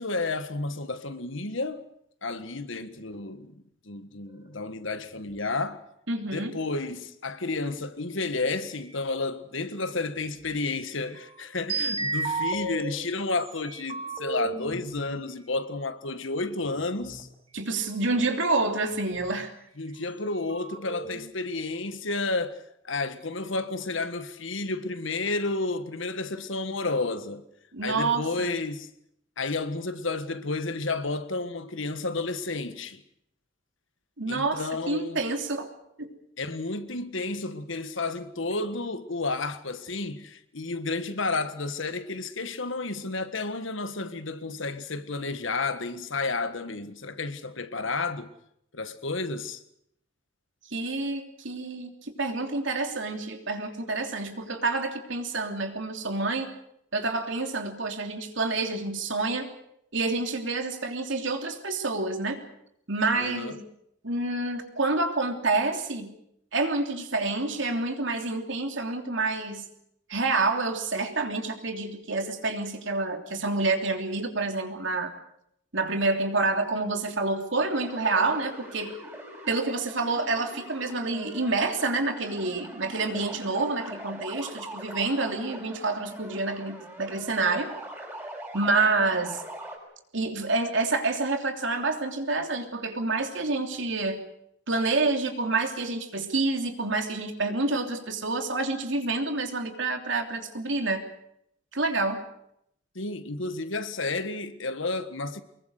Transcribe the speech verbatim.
É a formação da família, ali dentro do, do, da unidade familiar. Uhum. Depois, a criança envelhece, então ela, dentro da série, tem experiência do filho. Eles tiram um ator de, sei lá, dois anos e botam um ator de oito anos. Tipo, de um dia pro outro, assim, ela... De um dia pro outro, pra ela ter experiência ah, de como eu vou aconselhar meu filho, primeiro, primeira decepção amorosa. Aí Nossa. depois... Aí, alguns episódios depois, eles já botam uma criança adolescente. Nossa, então, que intenso! É muito intenso, porque eles fazem todo o arco, assim, e o grande barato da série é que eles questionam isso, né? Até onde a nossa vida consegue ser planejada, ensaiada mesmo? Será que a gente está preparado para as coisas? Que, que, que pergunta interessante, pergunta interessante, porque eu tava daqui pensando, né, como eu sou mãe... Eu tava pensando, poxa, a gente planeja, a gente sonha e a gente vê as experiências de outras pessoas, né? Mas hum, quando acontece, é muito diferente, é muito mais intenso, é muito mais real. Eu certamente acredito que essa experiência que, ela, que essa mulher tenha vivido, por exemplo, na, na primeira temporada, como você falou, foi muito real, né? Porque, pelo que você falou, ela fica mesmo ali imersa, né, naquele, naquele ambiente novo, naquele contexto, tipo, vivendo ali vinte e quatro horas por dia naquele, naquele cenário. Mas e essa, essa reflexão é bastante interessante, porque por mais que a gente planeje, por mais que a gente pesquise, por mais que a gente pergunte a outras pessoas, só a gente vivendo mesmo ali para descobrir, né? Que legal. Sim, inclusive a série, ela nasce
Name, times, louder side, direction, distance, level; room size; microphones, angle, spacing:
voice 1, 0.0-1.9 2.2-5.8 6.3-17.3 19.8-27.4 27.8-28.9 29.4-33.0 34.3-35.2 36.4-48.3 48.7-49.6 63.2-63.6 102.9-105.4, left 3 dB, 70° left, 1.6 m, -31 dB
sound 1, 4.3-5.0 8.7-10.0 10.9-12.8 13.3-15.0 15.8-17.2 17.7-17.8 18.1-19.4 19.9-20.0 20.2-21.2, right 4 dB, 30° right, 7.8 m, -35 dB
voice 2, 6.1-6.5 17.5-19.5 27.7-28.5 34.2-35.7 36.0-36.1 50.7-56.5 56.9-59.5 59.9-62.4 62.9-63.6 64.0-66.1 66.5-69.7 70.1-75.1 75.7-78.9 79.5-87.7 88.5-89.4 90.1-94.2 94.7-101.0 101.7-102.2, right 3 dB, 65° right, 3.1 m, -28 dB
sound 2, 77.7-89.8, right 1 dB, 10° right, 5.5 m, -42 dB
25.0 x 21.5 x 6.6 m
head